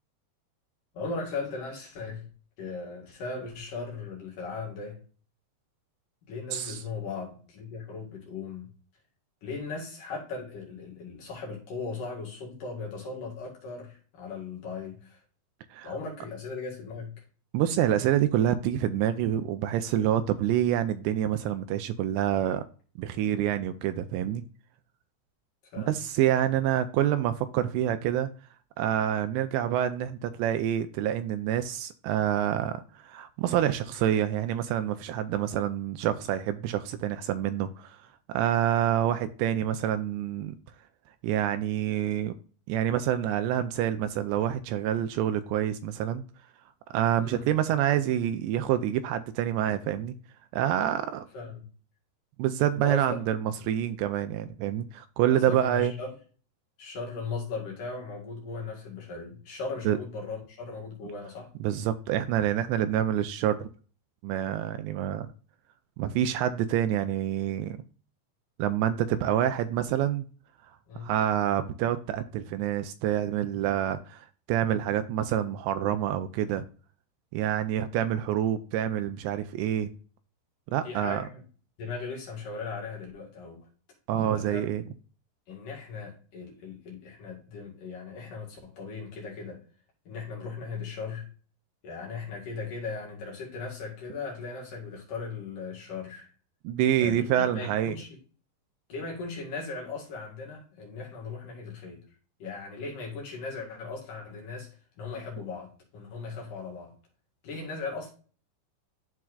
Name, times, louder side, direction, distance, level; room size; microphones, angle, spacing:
voice 1, 0.9-2.3 2.6-5.0 6.3-8.7 9.4-15.2 15.8-17.2 25.6-25.9 47.2-47.5 51.3-51.6 52.7-53.2 55.3-56.1 56.8-61.5 70.9-71.1 80.8-81.4 81.8-83.6 84.2-84.6 85.5-89.6 90.0-91.3 91.8-96.3 97.0-98.2 98.9-102.0 102.4-104.7 105.0-106.9 107.4-108.1, left 4 dB, 55° left, 3.3 m, -38 dB
voice 2, 17.5-22.6 23.0-24.4 25.9-28.3 28.8-38.0 38.3-40.6 41.2-42.3 42.7-46.2 46.9-50.1 50.5-51.3 52.4-55.9 59.9-60.0 61.6-63.7 64.2-65.3 66.0-67.8 68.6-70.3 71.0-76.6 77.3-79.9 80.7-81.2 84.1-84.8 96.6-98.0, right 11 dB, 80° right, 2.6 m, -27 dB
12.0 x 4.6 x 2.4 m
omnidirectional pair, 5.1 m